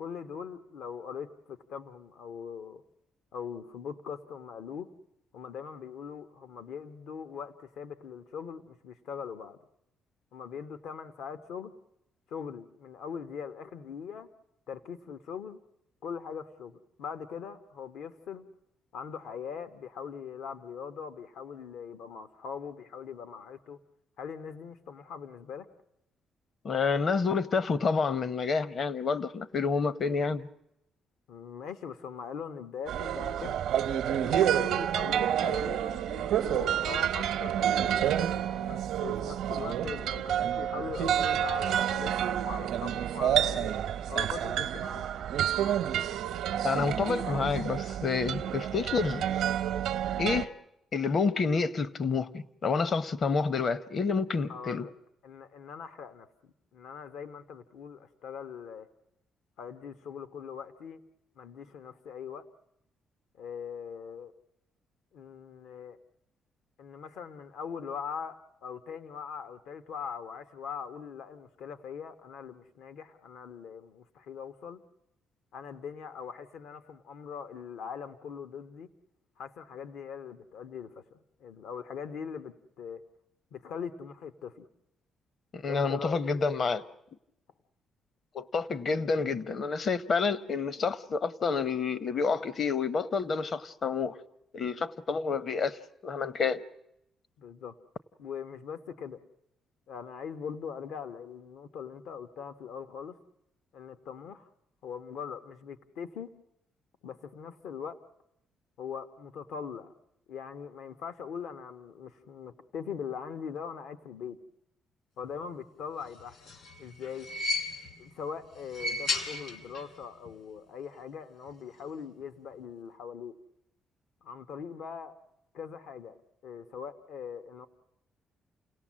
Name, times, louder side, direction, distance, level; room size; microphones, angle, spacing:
voice 1, 0.0-2.8 3.3-4.9 5.3-9.6 10.3-11.7 12.3-14.3 14.7-15.6 16.0-18.5 18.9-23.8 24.2-25.7 31.3-33.6 34.2-35.8 36.4-38.1 38.6-43.7 44.1-45.1 47.1-47.5 54.5-54.9 55.2-58.9 59.6-61.0 61.4-62.5 63.4-64.3 65.1-66.0 66.8-74.8 75.5-78.9 79.4-83.0 83.5-84.7 85.6-86.4 97.4-97.8 98.2-99.2 99.9-103.2 103.7-104.5 104.8-106.3 107.0-108.0 108.8-109.9 110.3-114.4 115.2-117.3 118.0-123.3 124.2-125.2 125.5-126.2 126.4-127.7, left 6 dB, 80° left, 1.0 m, -41 dB
voice 2, 26.6-30.5 46.6-49.2 50.2-50.5 50.9-54.9 85.5-86.8 88.3-94.2 94.5-96.6, left 5 dB, 50° left, 0.8 m, -29 dB
sound 1, 32.9-50.5, right 10 dB, 85° right, 0.8 m, -29 dB
sound 2, 116.2-118.1 118.6-120.0 120.3-120.4 121.5-121.6, left 2 dB, 65° left, 2.3 m, -34 dB
28.5 x 17.5 x 7.4 m
cardioid pair, 90°, 0 cm